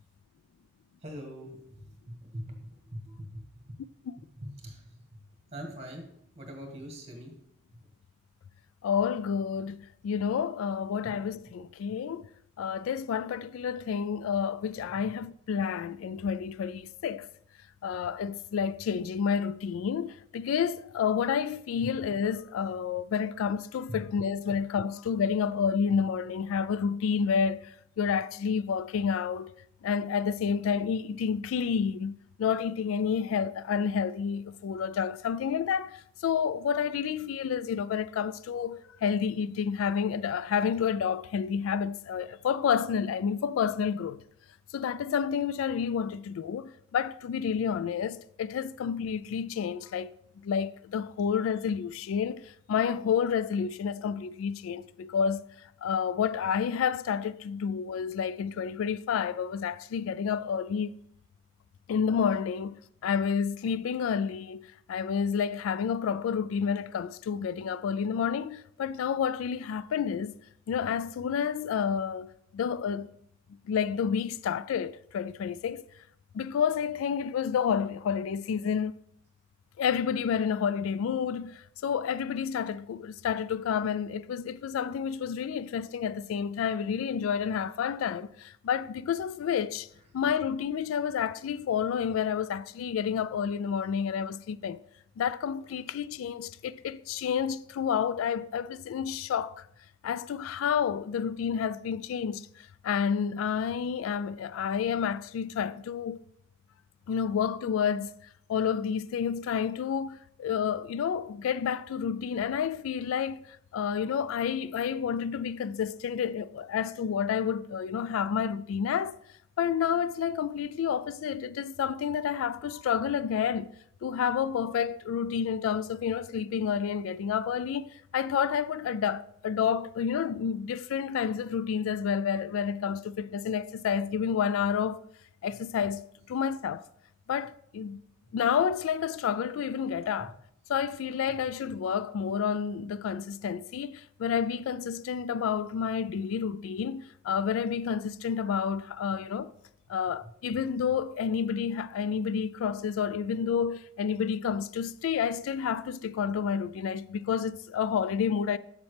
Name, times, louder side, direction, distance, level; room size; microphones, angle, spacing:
voice 1, 1.0-3.4 4.4-5.0 5.5-6.1 6.3-7.3 11.0-11.1 14.9-15.1 23.9-24.0 24.5-24.6 140.2-140.3, equal, 30° right, 1.7 m, -42 dB
voice 2, 8.8-12.3 12.6-17.3 17.8-29.5 29.8-44.2 44.7-55.4 55.8-60.9 61.9-70.3 70.7-73.1 73.7-75.8 76.3-78.9 79.8-89.9 90.1-94.8 95.2-99.7 100.0-106.2 107.1-108.1 108.5-113.5 113.7-119.2 119.6-123.7 124.0-135.0 135.4-136.8 137.3-138.0 138.3-140.3 140.7-149.5 149.9-158.6, left 7 dB, 90° left, 0.3 m, -30 dB
7.3 x 7.1 x 3.3 m
head